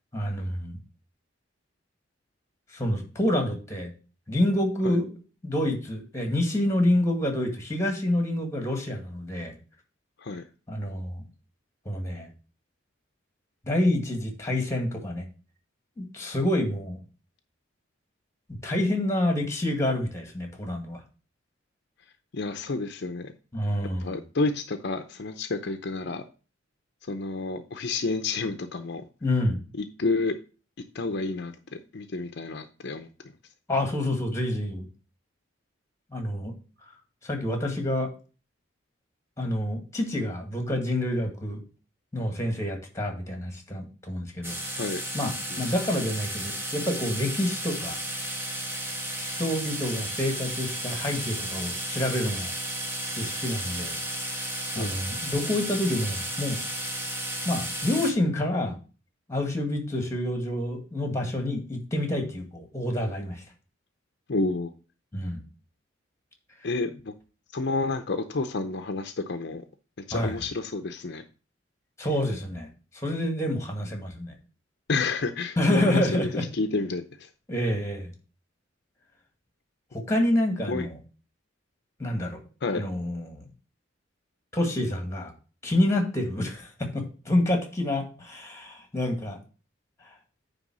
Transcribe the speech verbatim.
あの、そのポーランドって隣国ドイツ、え西の隣国がドイツ、東の隣国がロシアなので、はい、あのこのね、第一次大戦とかね、すごいもう大変な歴史があるみたいですね、ポーランドは。いや、そうですよね。うやっぱん、ドイツとかその近く行くなら、そのオフィシエンチームとかもうん。行く、行った方がいいなって、見てみたいなって思ってます。あ、そうそうそう、ぜひぜひ。あの、さっき私が、あの、父が文化人類学の先生やってたみたいな話したと思うんですけど、はい。まあ、まあ、だからじゃないけど、やっぱりこう歴史とか、人々が生活した背景とかを調べるのが好きなので、あの、どこ行った時も、もう、まあ、両親からアウシュビッツ収容所の場所に行ってみたいっていうこうオーダーがありました。おお。うん。え、僕、そのなんかお父さんの話とかもめっちゃはい。面白そうですね。そうですね。それででも話せますね。その話もぜひ聞いてみたいです。ええ他になんかあもうい、の、なんだろう、あはい。の、トッシーさんが気になってるあの文化的な、なんか、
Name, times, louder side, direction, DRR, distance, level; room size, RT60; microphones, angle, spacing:
voice 1, 0.1-0.8 2.7-3.9 4.3-5.1 5.4-9.5 10.7-11.3 11.9-12.3 13.6-15.2 16.0-17.0 18.5-21.0 23.5-24.2 29.2-29.6 33.7-34.9 36.1-36.5 37.2-38.1 39.4-41.6 42.1-44.8 45.1-48.0 49.2-52.5 53.1-53.9 54.4-54.5 54.8-56.6 57.5-58.8 59.3-63.4 65.1-65.4 70.1-70.4 72.0-72.7 72.9-74.4 75.6-76.5 77.5-78.1 79.9-81.0 82.0-82.4 82.7-83.4 84.5-85.3 85.6-89.4, left 1 dB, 15° left, 4 dB, 2.0 m, -28 dB
voice 2, 22.3-23.3 24.0-26.2 27.1-29.0 29.7-30.4 30.9-31.5 31.9-33.1 44.8-45.0 45.5-45.6 54.8-54.9 64.3-64.7 66.6-67.1 67.5-69.6 70.1-71.2 74.9-77.3 80.7-80.9 82.6-82.8, left 3 dB, 60° left, 8 dB, 0.7 m, -30 dB
sound 1, 44.4-58.1, right 1 dB, 10° right, 1.5 m, -33 dB
9.4 x 3.5 x 6.1 m, 0.35 s
head